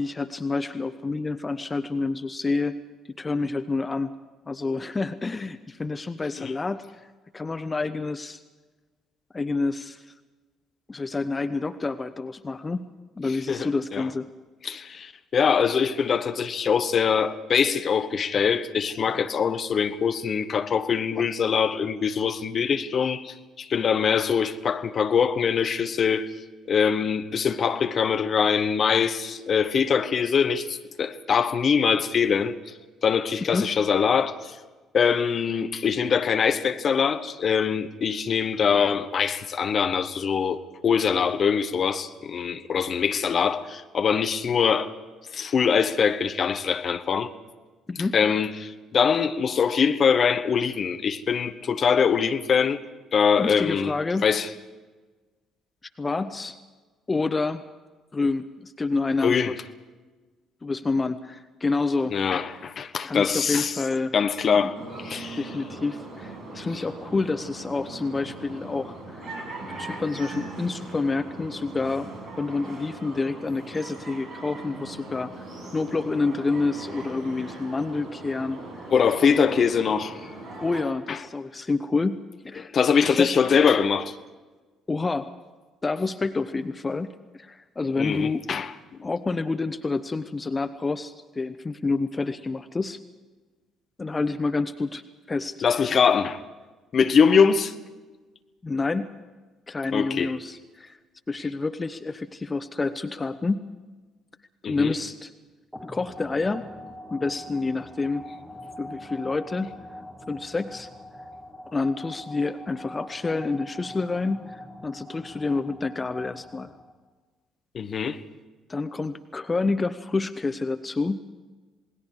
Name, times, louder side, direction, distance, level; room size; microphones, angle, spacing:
voice 1, 0.0-2.8 3.2-4.1 4.5-6.8 7.3-8.4 9.3-10.1 10.9-12.9 13.2-14.3 33.5-33.7 47.9-48.2 53.4-54.3 56.0-56.6 57.1-57.6 58.1-59.6 60.6-62.1 63.0-64.1 64.5-64.7 65.4-69.3 69.8-75.4 75.7-78.6 79.2-79.6 80.6-82.8 83.1-83.4 84.9-85.3 85.8-88.4 89.0-93.0 94.0-95.0 95.3-95.6 98.6-99.1 99.7-101.0 101.3-103.6 104.7-105.3 105.8-106.7 107.1-108.2 108.8-109.7 110.3-110.9 111.7-116.7 118.7-121.2, left 3 dB, 25° left, 0.9 m, -28 dB
voice 2, 13.5-14.1 14.6-26.3 26.7-32.7 33.0-34.6 34.9-44.9 45.3-47.3 48.1-52.8 53.1-53.9 54.2-54.5 59.2-59.5 62.1-63.7 64.1-65.4 78.9-80.2 81.1-81.2 82.6-84.2 88.0-88.7 95.6-96.4 96.9-97.7 99.9-100.3 104.6-104.9 117.7-118.2, left 6 dB, 45° left, 1.1 m, -23 dB
sound 1, 64.7-80.8, right 2 dB, 35° right, 6.1 m, -40 dB
sound 2, 105.7-117.1, left 1 dB, ahead, 2.1 m, -43 dB
28.0 x 20.0 x 4.9 m
figure-of-eight pair, 45°, 0 cm